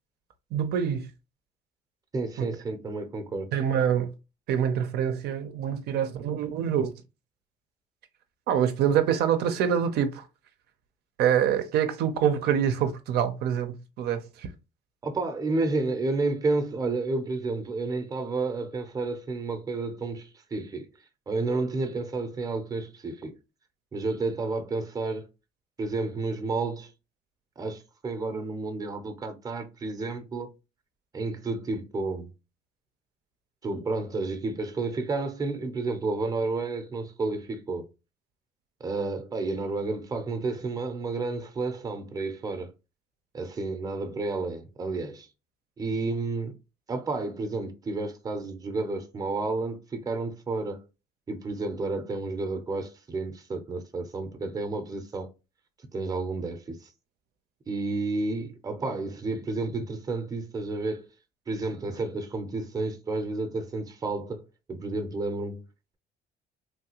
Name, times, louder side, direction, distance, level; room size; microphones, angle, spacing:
voice 1, 0.5-1.1 2.4-2.5 3.5-4.1 4.5-7.0 8.5-10.3 11.2-14.5, right 8 dB, 70° right, 0.5 m, -25 dB
voice 2, 2.1-3.5 15.0-20.9 21.3-23.3 23.9-25.3 25.8-26.9 27.6-30.5 31.1-32.3 33.6-37.9 38.8-42.7 43.3-45.3 45.8-46.5 46.9-50.8 51.3-55.3 55.9-56.9 57.7-61.1 61.5-64.4 64.7-65.6, right 3 dB, 20° right, 0.6 m, -31 dB
3.1 x 2.3 x 2.9 m
cardioid pair, 110°, 17 cm